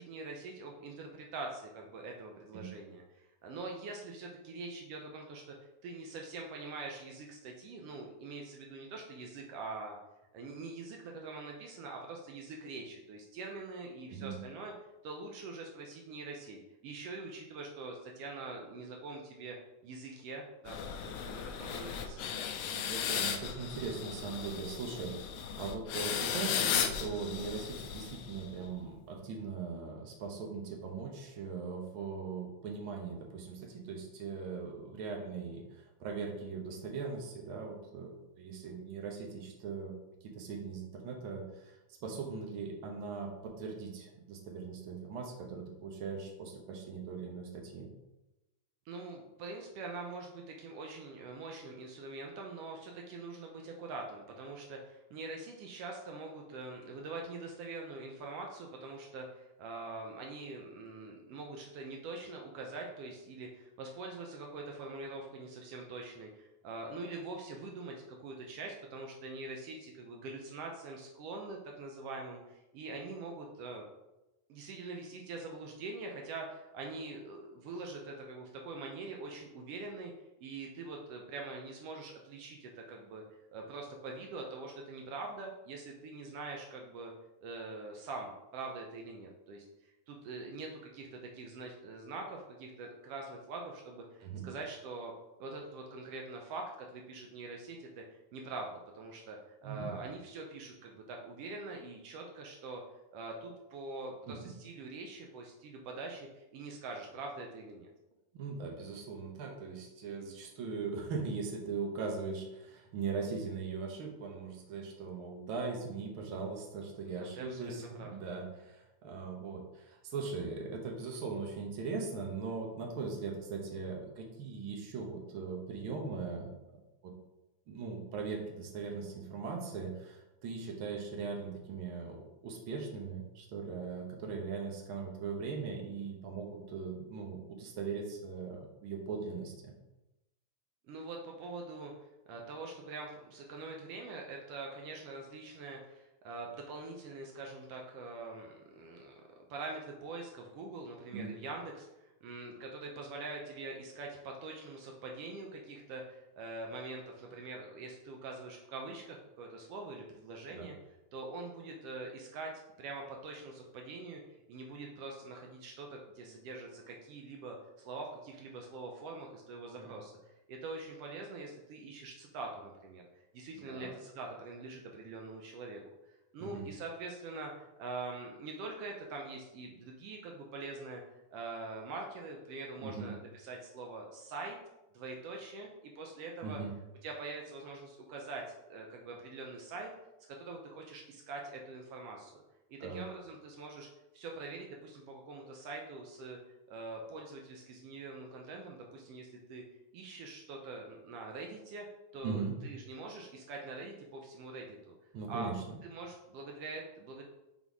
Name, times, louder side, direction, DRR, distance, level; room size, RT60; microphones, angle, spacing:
voice 1, 0.0-5.5 5.8-10.0 10.3-14.7 15.0-19.6 19.8-22.3 48.9-73.9 74.5-80.1 80.4-83.2 83.5-87.1 87.4-95.1 95.4-98.0 98.3-102.8 103.1-107.9 117.0-118.1 140.9-141.9 142.3-149.2 149.5-160.7 161.1-162.5 162.8-164.2 164.5-175.8 176.3-181.0 181.3-184.6 184.9-186.6 187.0-188.4 188.7-189.9 190.3-192.4 192.7-193.9 194.1-196.4 196.7-199.6 199.9-201.9 202.1-204.9 205.3-205.5 205.8-207.2, right 3 dB, 90° right, 1 dB, 1.3 m, -44 dB
sound 1, 20.7-28.7, left 8 dB, 80° left, 1.8 m, -36 dB
voice 2, 22.7-39.9 40.2-47.9 94.2-94.5 99.6-99.9 104.3-104.4 108.3-126.5 127.7-139.7 151.1-151.3 160.5-160.7 169.8-170.0 173.5-173.9 176.4-176.7 182.8-183.1 186.4-186.7 192.8-193.0 202.2-202.5 205.1-205.5, right 5 dB, 65° right, 1 dB, 1.3 m, -40 dB
5.6 x 4.0 x 4.6 m, 0.96 s
omnidirectional pair, 3.6 m